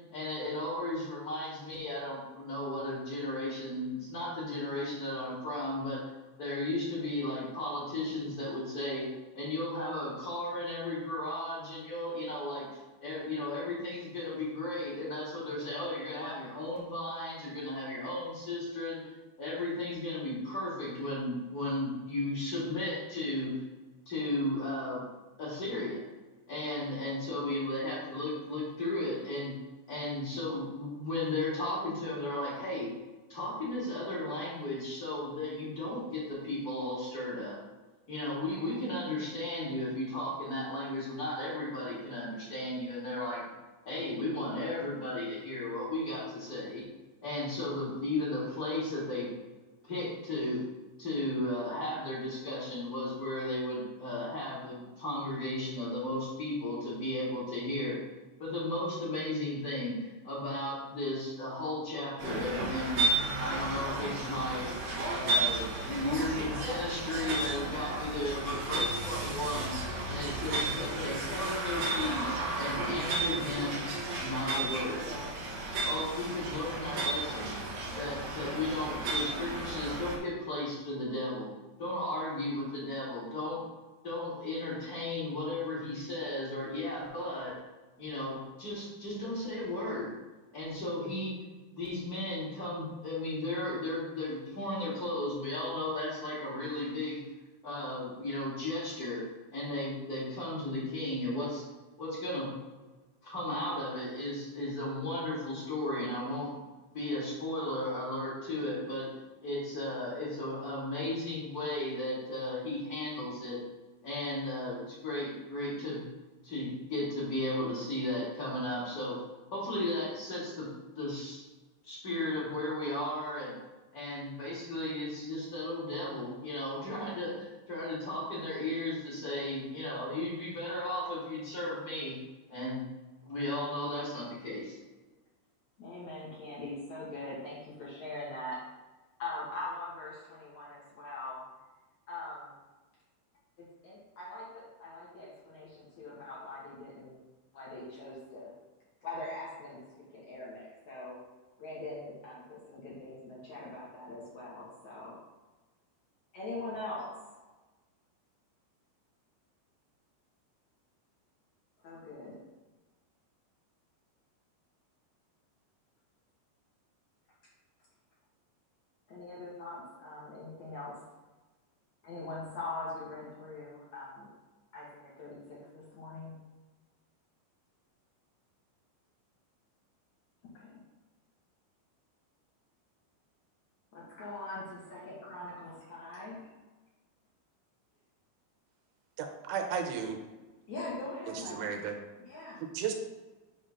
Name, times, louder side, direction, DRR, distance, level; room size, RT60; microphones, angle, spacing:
voice 1, 0.1-6.0 6.4-9.1 9.3-12.7 13.0-19.0 19.4-23.5 24.1-25.0 25.4-26.0 26.5-29.5 29.9-32.9 33.3-37.6 38.1-43.4 43.8-46.8 47.2-49.3 49.8-50.6 51.0-58.0 58.4-63.0 63.4-64.7 65.1-69.7 70.1-73.8 74.2-75.0 75.8-77.5 78.0-81.5 81.8-83.6 84.0-87.5 88.0-90.1 90.5-91.4 91.7-97.2 97.6-99.2 99.5-101.6 102.0-102.5 103.2-106.5 106.9-109.1 109.4-113.6 114.0-116.0 116.4-119.2 119.5-120.7 120.9-121.4 121.8-123.5 123.9-132.2 132.5-132.8 133.3-134.8, left 1 dB, 30° left, -7 dB, 1.9 m, -35 dB
sound 1, 62.2-80.2, right 2 dB, 70° right, 1.7 m, -33 dB
voice 2, 135.8-138.6 139.2-141.4 142.1-142.5 143.6-147.2 147.5-148.5 149.0-151.2 151.6-155.2 156.3-157.1 161.8-162.4 169.1-171.0 172.0-174.3 174.7-176.4 180.5-180.8 183.9-186.5 190.7-191.8 192.2-192.6, left 2 dB, 75° left, -6 dB, 1.7 m, -42 dB
voice 3, 189.2-190.2 191.3-192.0 192.7-192.9, right 7 dB, 85° right, 4 dB, 3.2 m, -34 dB
8.3 x 3.7 x 5.4 m, 1.2 s
omnidirectional pair, 5.4 m